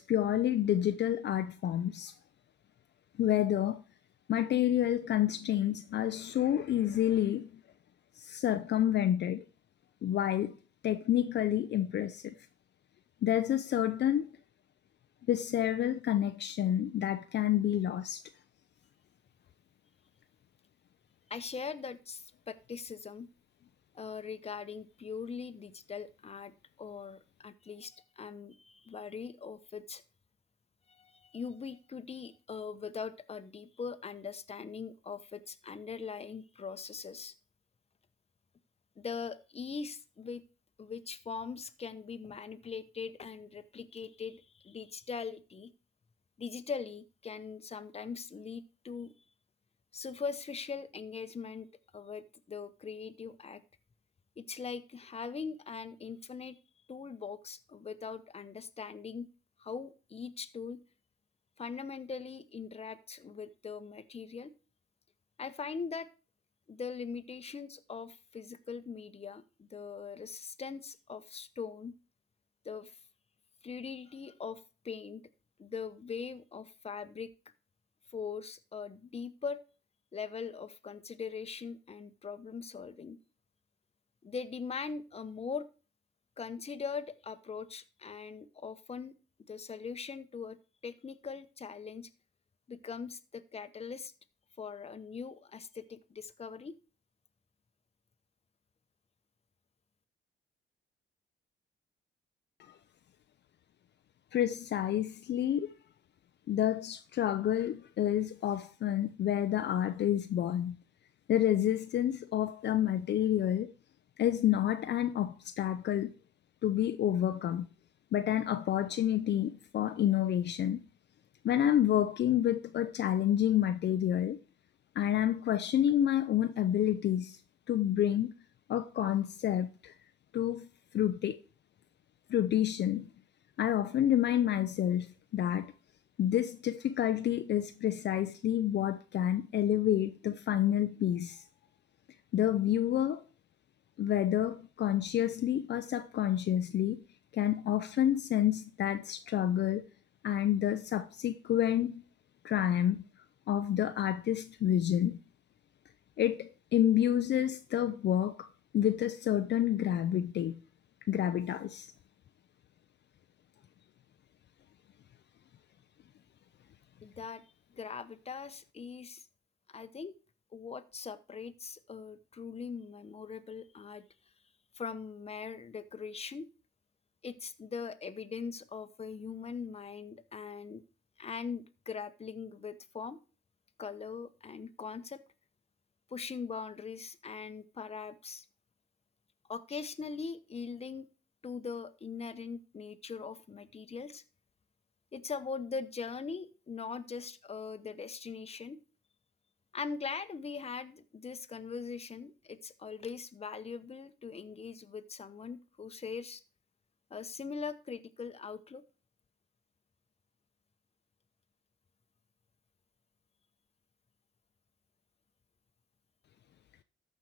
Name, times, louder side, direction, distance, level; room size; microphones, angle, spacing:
voice 1, 0.0-2.1 3.2-3.8 4.3-7.5 8.2-9.4 10.0-10.5 10.8-12.3 13.2-14.3 15.3-18.2 104.3-105.7 106.5-110.8 111.3-113.7 114.2-116.1 116.6-117.7 118.1-120.8 121.4-124.4 125.0-127.4 127.7-128.3 128.7-129.9 130.3-130.7 130.9-131.4 132.3-133.1 133.6-135.7 136.2-141.4 142.3-143.2 144.0-147.0 147.3-149.8 150.2-152.0 152.4-153.0 153.5-155.2 156.2-158.5 158.7-160.6 161.1-161.9, left 11 dB, 60° left, 0.6 m, -29 dB
voice 2, 21.3-23.3 23.9-26.5 26.8-30.0 30.9-37.3 39.0-40.4 40.8-45.7 46.4-49.1 49.9-51.7 51.9-53.6 54.4-56.6 56.9-59.3 59.6-60.8 61.6-64.5 65.4-66.1 66.7-71.9 72.6-73.0 73.6-75.2 75.6-77.3 78.1-79.6 80.1-83.2 84.2-85.7 86.4-89.1 89.5-90.6 90.8-92.1 92.7-94.1 94.6-96.8 167.0-167.4 167.8-169.3 169.7-170.2 170.5-174.0 174.7-176.5 177.2-180.8 181.2-183.2 183.8-185.2 186.1-188.4 189.5-191.1 191.4-194.2 195.1-198.8 199.7-206.4 207.1-208.8, left 5 dB, 30° left, 1.0 m, -41 dB
13.5 x 5.5 x 4.7 m
cardioid pair, 90°, 20 cm